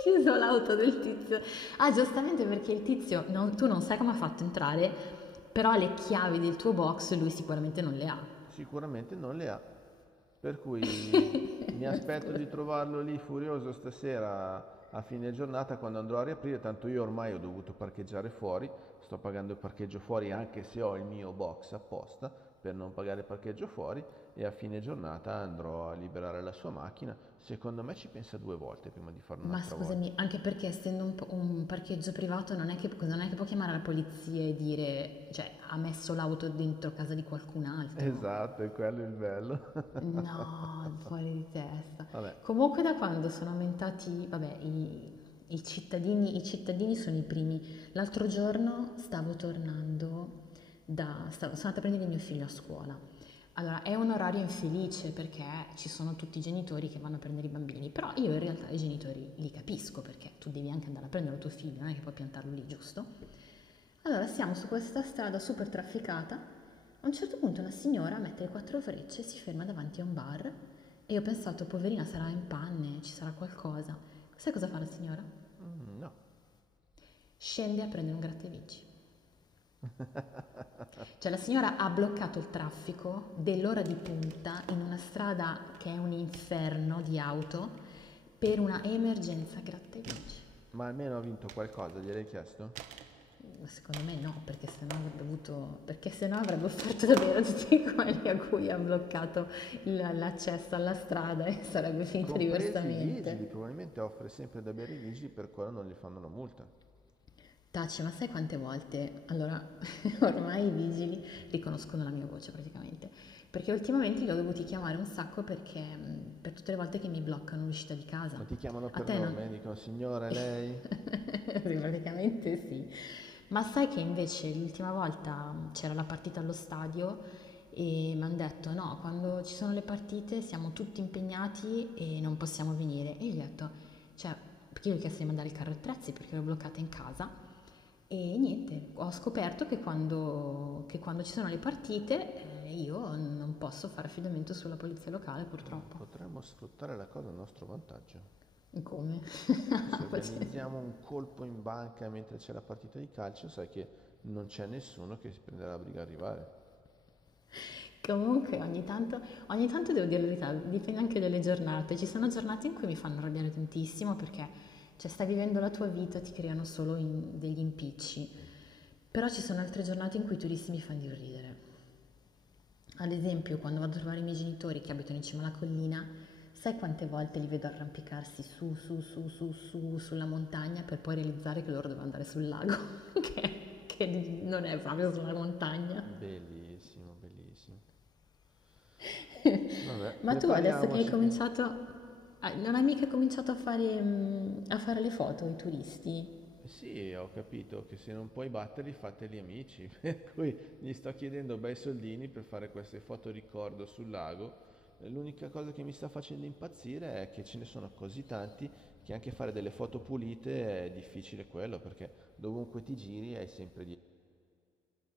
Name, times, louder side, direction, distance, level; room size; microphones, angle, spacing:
voice 1, 0.0-8.3 10.8-12.4 29.4-38.2 40.0-42.1 42.4-45.2 45.5-63.6 64.0-66.5 67.0-70.6 71.1-74.0 74.4-75.3 77.4-78.8 81.0-90.4 93.4-103.4 107.7-118.4 119.1-119.4 120.3-120.4 120.9-134.5 134.8-137.4 138.1-145.9 148.7-150.5 157.5-168.9 169.1-171.6 172.9-186.2 189.0-191.8 192.4-196.4, left 5 dB, 35° left, 1.0 m, -34 dB
voice 2, 8.5-9.7 10.4-11.4 11.7-30.0 37.9-41.2 42.1-42.4 75.6-76.2 79.8-81.4 90.7-92.8 102.2-106.7 108.9-109.0 118.4-120.9 145.6-148.3 149.8-156.5 186.0-187.8 188.8-189.3 189.8-191.4 196.6-214.0, right 1 dB, 10° right, 0.5 m, -41 dB
sound 1, 83.9-84.9 85.7-85.9 86.3-87.0 87.4-87.9 88.4-90.4 91.1-92.3 92.8-93.6 93.8-95.5 96.1-97.4, right 10 dB, 85° right, 1.2 m, -46 dB
29.0 x 17.0 x 6.6 m
cardioid pair, 135°, 12 cm